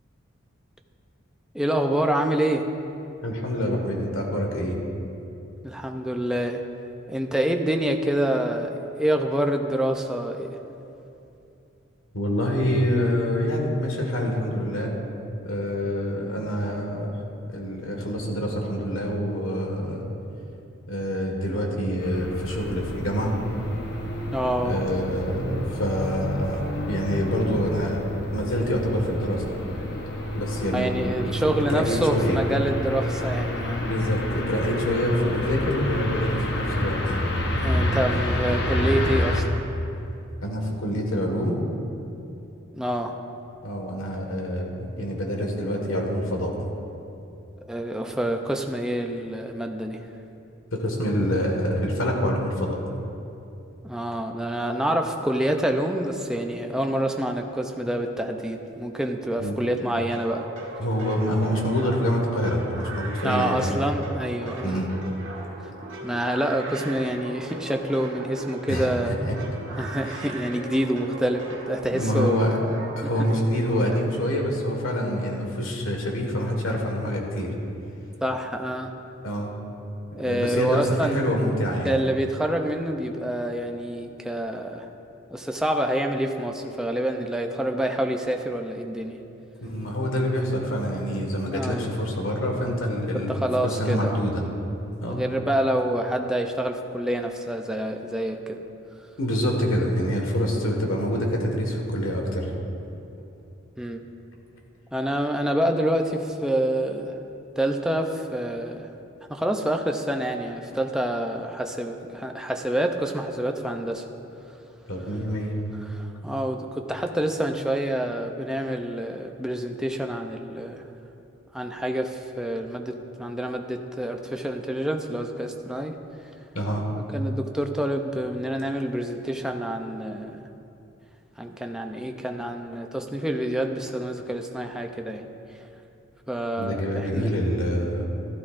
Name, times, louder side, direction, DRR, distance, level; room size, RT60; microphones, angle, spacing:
voice 1, 1.5-2.6 5.6-6.6 7.1-8.7 9.0-10.5 24.3-24.8 30.7-33.9 37.6-39.7 42.7-43.1 47.6-50.0 53.8-60.5 63.2-64.8 66.0-69.2 69.8-72.4 73.0-73.1 78.2-78.9 80.2-81.2 81.8-84.9 85.3-89.2 91.5-91.9 93.1-94.2 95.1-98.6 103.8-104.0 104.9-107.2 107.6-108.9 109.3-114.0 115.9-120.8 121.5-126.0 127.1-130.4 131.4-135.3 136.3-137.3, right 1 dB, 5° right, 3 dB, 0.5 m, -27 dB
voice 2, 3.2-4.8 12.1-14.9 15.4-17.1 17.5-20.1 20.9-23.4 24.6-29.5 30.4-32.4 33.8-37.0 40.4-41.6 43.6-46.5 50.7-52.8 59.4-59.6 60.8-63.8 64.6-64.9 68.7-68.9 69.3-69.4 70.0-70.3 71.9-72.6 73.0-77.5 79.2-79.5 80.1-82.0 89.6-94.5 95.0-95.3 99.2-102.5 114.9-115.6 126.5-126.9 136.6-138.0, equal, 80° left, 1 dB, 1.7 m, -26 dB
sound 1, 22.0-39.4, left 1 dB, 50° left, 1.0 m, -29 dB
sound 2, 60.1-74.0, right 2 dB, 70° right, 1.7 m, -38 dB
13.5 x 12.0 x 2.6 m, 2.8 s
head